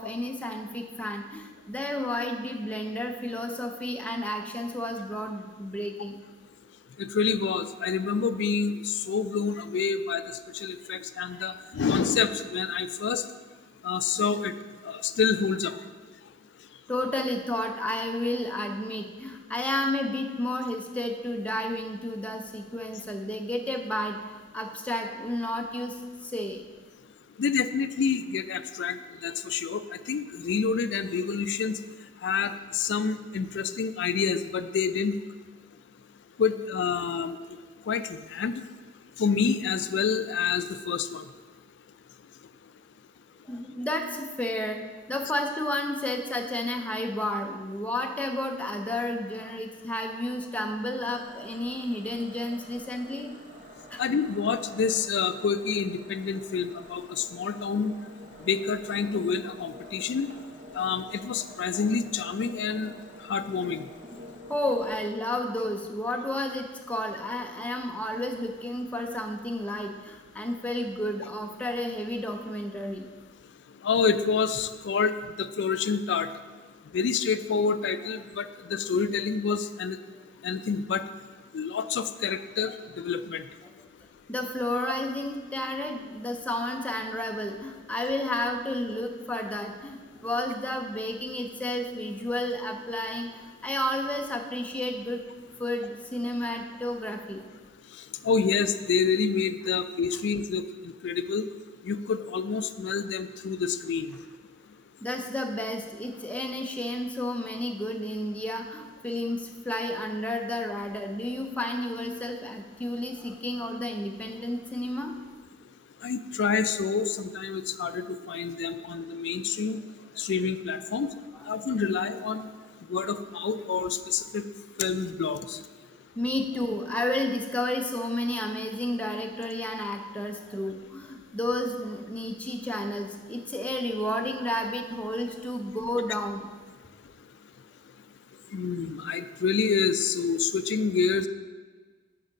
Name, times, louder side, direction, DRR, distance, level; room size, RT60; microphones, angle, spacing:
voice 1, 0.0-6.2 16.9-24.2 24.5-26.6 43.5-44.8 45.1-53.4 53.9-54.0 64.5-73.1 84.3-95.2 95.6-97.4 105.0-115.1 125.8-136.5, left 1 dB, 10° left, 2 dB, 0.5 m, -31 dB
voice 2, 7.0-10.2 10.5-13.2 13.8-14.5 14.8-15.7 27.4-31.8 32.2-35.2 36.4-37.4 37.9-38.6 39.2-41.2 54.0-58.0 58.4-60.3 60.7-62.9 63.3-63.9 73.8-76.3 76.9-80.0 80.4-81.0 81.5-83.4 98.2-100.6 101.0-101.4 101.8-104.1 116.0-119.8 120.2-121.1 121.5-122.5 122.9-124.4 124.8-125.6 138.5-141.3, left 6 dB, 80° left, 12 dB, 0.3 m, -28 dB
Cam-internal, 51.1-65.1, equal, 45° right, 0.9 m, -48 dB
6.4 x 4.5 x 5.2 m, 1.4 s
head